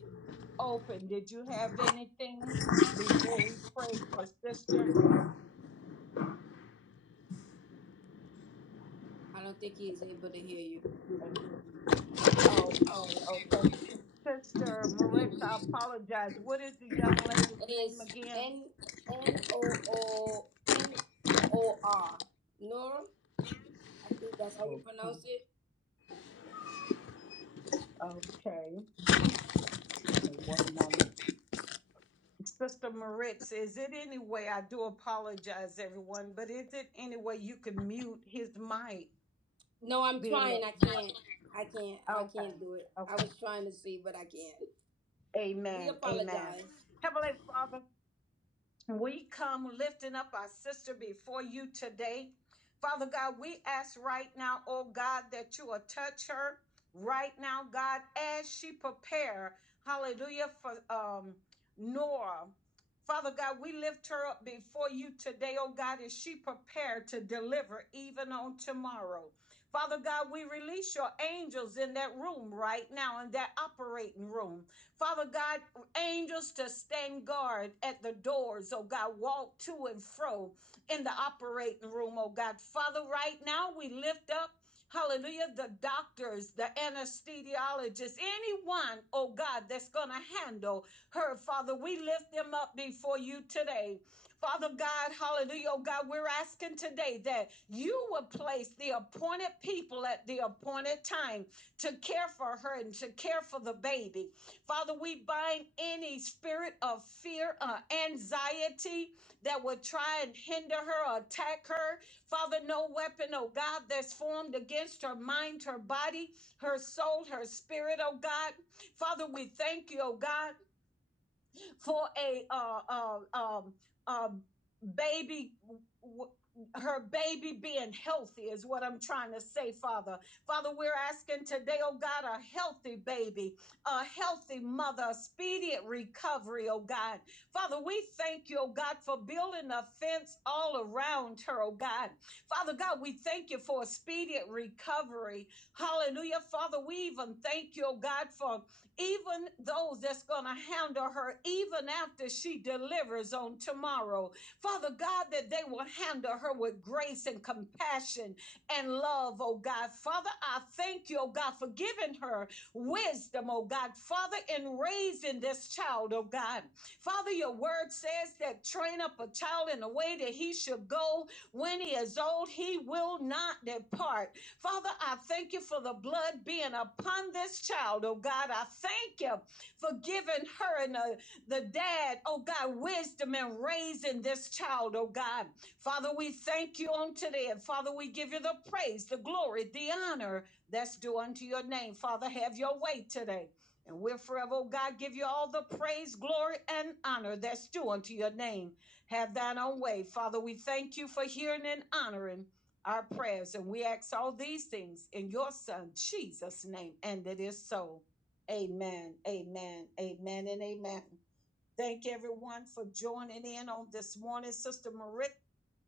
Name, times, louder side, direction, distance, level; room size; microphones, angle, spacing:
voice 1, 0.0-0.7 1.5-1.9 2.5-4.2 4.7-14.3 14.5-15.8 16.3-16.4 16.9-17.6 18.8-20.4 20.7-21.7 23.4-24.4 26.1-28.4 29.0-31.8 37.8-37.9 40.8-41.6 43.2-43.3, left 7 dB, 70° left, 0.3 m, -33 dB
voice 2, 0.6-2.6 3.0-3.4 3.8-4.9 11.2-11.5 12.5-12.7 13.0-13.6 14.2-17.4 17.9-18.5 24.6-25.2 28.0-28.9 30.2-31.0 32.6-39.1 40.2-40.6 42.1-42.6 43.0-43.2 45.3-46.5 47.0-47.8 48.9-52.3 52.8-56.6 56.9-59.5 59.9-61.4 61.8-62.5 63.1-69.3 69.7-80.5 80.9-84.5 84.9-120.5 121.5-123.7 124.1-124.4 124.8-190.4 190.7-193.5 193.9-202.4 202.8-208.0 208.5-211.0 211.8-215.3, left 1 dB, 5° left, 0.7 m, -39 dB
voice 3, 9.3-10.8 17.7-18.1 18.3-18.7 19.1-20.4 20.7-21.0 21.5-22.2 22.6-23.1 24.2-25.4 39.8-41.0 41.5-44.7 45.8-46.7, right 2 dB, 25° right, 0.7 m, -38 dB
8.6 x 4.5 x 2.9 m
head